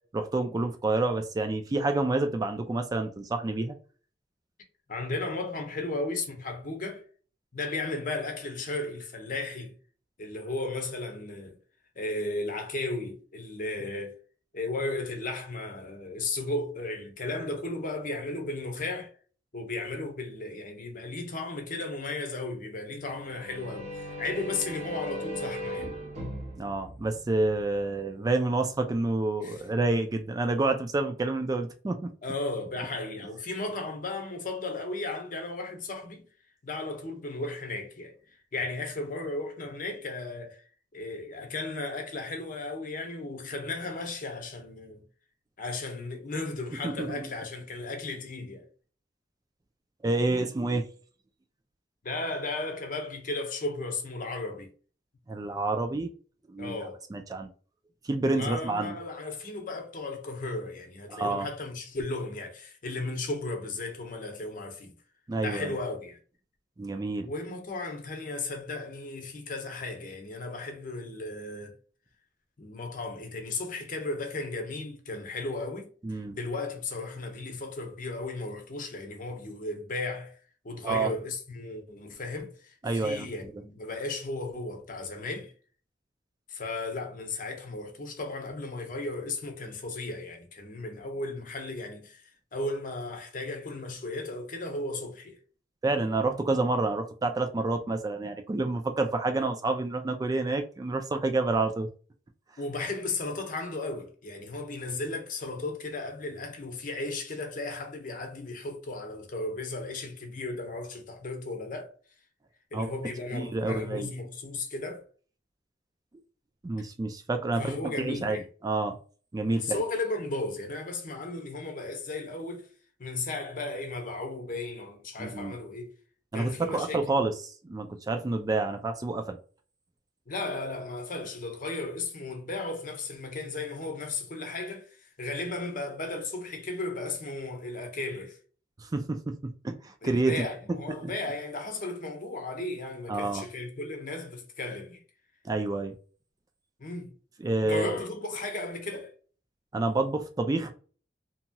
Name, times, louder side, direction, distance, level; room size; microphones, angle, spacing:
voice 1, 0.1-3.7 26.6-32.1 46.8-47.2 50.0-50.9 55.3-56.1 56.5-57.5 58.0-59.0 61.1-61.5 65.3-65.8 66.8-67.3 76.0-76.4 80.8-81.1 82.8-83.3 95.8-101.9 112.7-112.9 113.3-114.1 116.6-119.0 119.3-119.8 125.2-125.5 126.3-129.4 138.8-139.3 139.6-140.4 141.0-141.1 143.1-143.4 145.4-145.9 147.4-148.0 149.7-150.7, right 2 dB, 20° right, 0.3 m, -28 dB
voice 2, 4.9-7.0 7.5-9.7 10.2-11.6 12.0-14.2 14.5-19.1 19.5-25.9 29.4-29.6 32.2-36.2 36.6-40.6 40.9-45.0 45.6-48.7 52.0-54.7 56.6-57.0 58.3-64.9 65.4-66.2 67.2-71.8 72.6-75.9 76.3-80.4 80.6-85.5 86.5-92.2 92.5-95.4 102.6-111.9 112.7-115.0 117.6-118.4 119.5-122.7 123.0-125.9 126.3-127.2 130.3-138.4 140.0-145.0 146.8-147.1 147.6-149.1, left 2 dB, 50° left, 0.7 m, -35 dB
sound 1, 23.1-27.8, equal, 35° right, 0.8 m, -38 dB
2.9 x 2.8 x 2.2 m
head